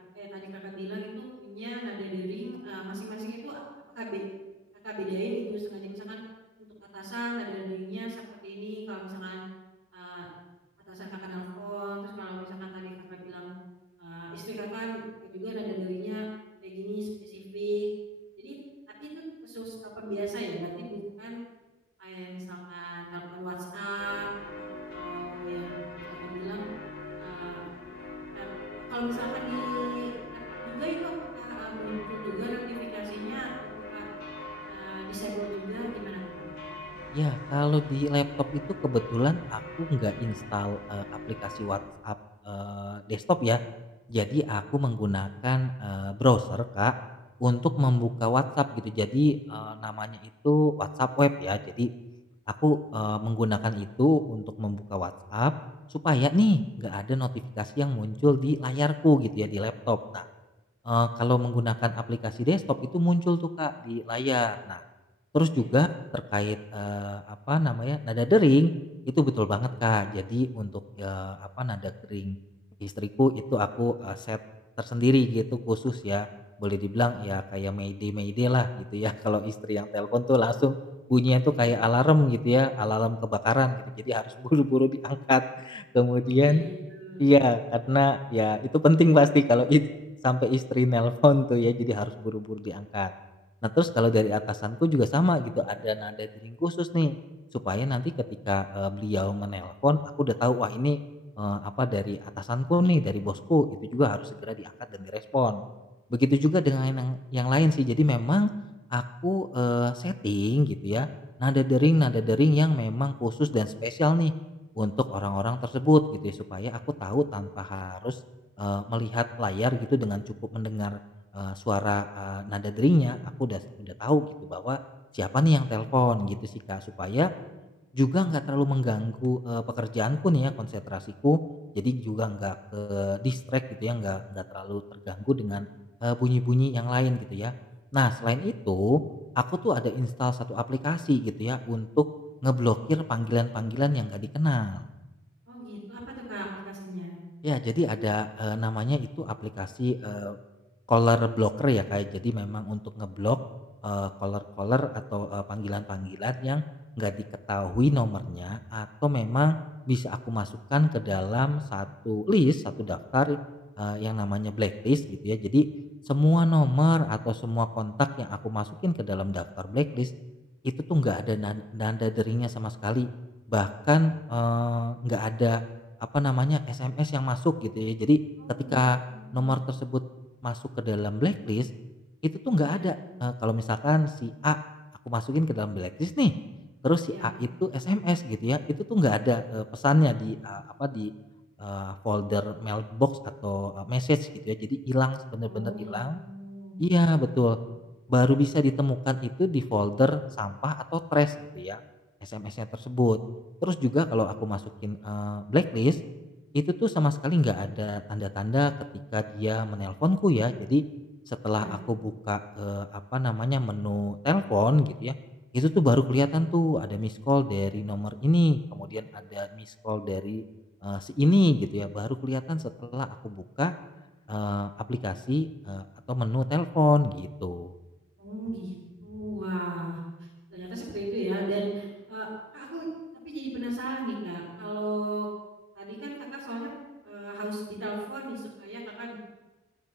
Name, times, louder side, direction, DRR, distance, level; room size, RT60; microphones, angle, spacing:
voice 1, 0.1-3.6 3.9-4.2 4.8-6.2 6.6-6.7 6.9-8.1 8.4-9.4 9.9-10.3 10.9-13.5 14.0-16.3 16.6-17.9 18.4-18.5 19.0-21.4 22.0-24.3 24.6-26.7 27.2-27.7 28.3-28.5 28.7-34.0 34.7-36.2 65.5-65.8 81.5-81.8 86.2-87.4 145.5-147.2 178.4-178.8 179.1-179.5 182.7-182.9 187.1-187.3 195.4-196.8 211.5-211.8 228.2-228.7 229.0-232.3 232.5-232.9 233.2-235.3 235.7-236.7 237.0-239.2, right 1 dB, 75° right, -6 dB, 4.4 m, -36 dB
sound 1, 24.0-41.8, left 1 dB, 50° left, 2.6 m, -41 dB
voice 2, 37.1-38.2 38.5-41.0 41.4-41.8 42.0-42.1 42.5-43.6 44.1-46.9 47.4-51.9 52.6-55.5 56.0-57.3 57.6-60.3 60.9-64.8 65.3-65.9 66.1-68.7 69.2-70.7 71.0-72.4 72.8-74.4 74.8-76.3 76.6-80.7 81.1-86.7 87.2-89.8 90.2-93.1 93.6-97.2 97.6-98.0 98.5-101.0 101.4-104.7 105.0-105.6 106.1-108.5 108.9-111.1 111.4-114.3 114.8-118.2 118.6-120.2 120.5-121.0 121.3-124.8 125.1-126.4 126.7-127.3 127.9-131.4 131.7-135.7 136.0-137.5 137.9-139.0 139.4-142.0 142.4-144.8 147.4-150.4 150.9-153.4 153.8-156.6 157.0-159.5 159.9-163.4 163.8-165.7 166.1-170.1 170.6-173.1 173.5-175.6 176.1-178.2 178.7-179.0 179.3-180.0 180.4-181.7 182.5-184.6 185.1-186.3 186.8-188.6 188.9-191.1 191.6-193.1 193.4-194.2 194.5-196.2 196.8-197.6 198.1-201.8 202.2-203.2 203.6-206.0 206.5-208.7 209.1-210.8 211.4-215.1 215.5-220.4 220.8-223.7 224.3-227.7, left 2 dB, 25° left, 14 dB, 0.6 m, -26 dB
16.5 x 13.0 x 6.0 m, 1.1 s
head